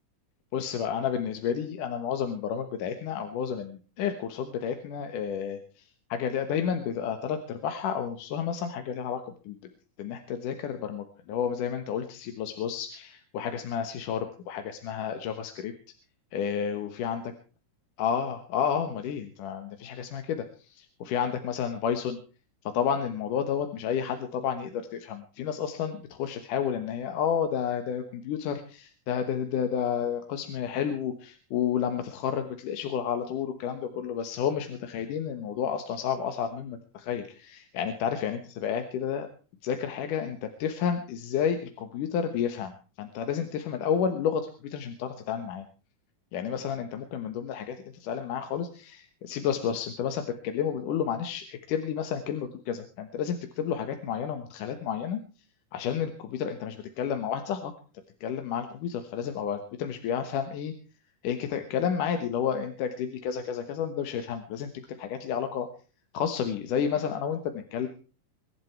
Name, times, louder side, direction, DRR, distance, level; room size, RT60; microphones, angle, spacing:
voice 1, 0.5-5.8 6.1-9.6 10.0-15.7 16.3-17.2 18.0-22.2 22.6-39.3 39.6-42.7 43.0-45.7 46.3-55.2 55.7-57.7 58.2-60.7 61.2-64.7 65.0-65.7 66.1-67.9, left 8 dB, 80° left, 7 dB, 2.8 m, -31 dB
23.0 x 11.0 x 4.6 m, 0.37 s
omnidirectional pair, 3.7 m